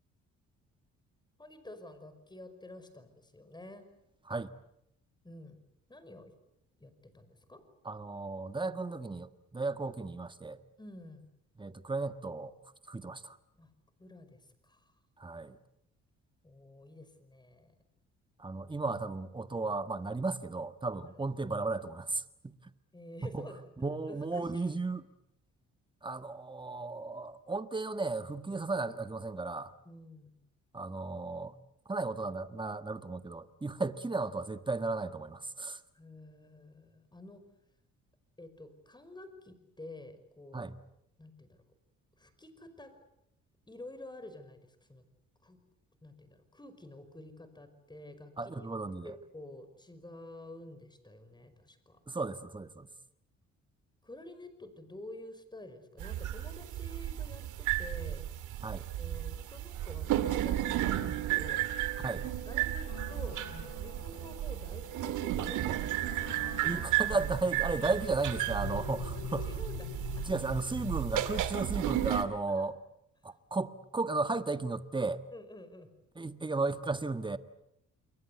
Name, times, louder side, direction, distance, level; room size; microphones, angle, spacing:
voice 1, 1.4-3.9 5.2-5.6 5.9-6.3 6.8-7.6 10.8-11.3 13.6-13.7 14.0-14.9 16.4-17.7 21.1-21.2 22.9-23.7 24.1-24.7 28.5-28.6 29.8-30.4 35.9-37.4 38.4-40.7 41.2-41.6 42.2-43.0 43.7-45.0 45.4-45.6 46.0-48.7 49.0-52.0 54.0-58.3 59.0-61.7 62.5-66.7 69.5-70.3 72.5-72.7 75.3-75.9, left 1 dB, 15° left, 5.4 m, -50 dB
voice 2, 7.8-10.6 11.6-12.5 12.9-13.4 15.2-15.6 18.4-22.6 23.2-23.5 23.8-25.0 26.0-29.7 30.7-31.5 31.9-35.8 40.5-40.8 48.4-49.2 52.1-52.9 58.6-58.9 62.0-62.2 66.6-69.5 70.3-72.8 73.2-75.2 76.1-77.4, right 3 dB, 15° right, 1.6 m, -35 dB
sound 1, 56.0-72.2, right 13 dB, 85° right, 2.2 m, -34 dB
sound 2, 62.9-71.5, left 9 dB, 85° left, 3.2 m, -46 dB
28.5 x 22.5 x 8.2 m
cardioid pair, 90°, 30 cm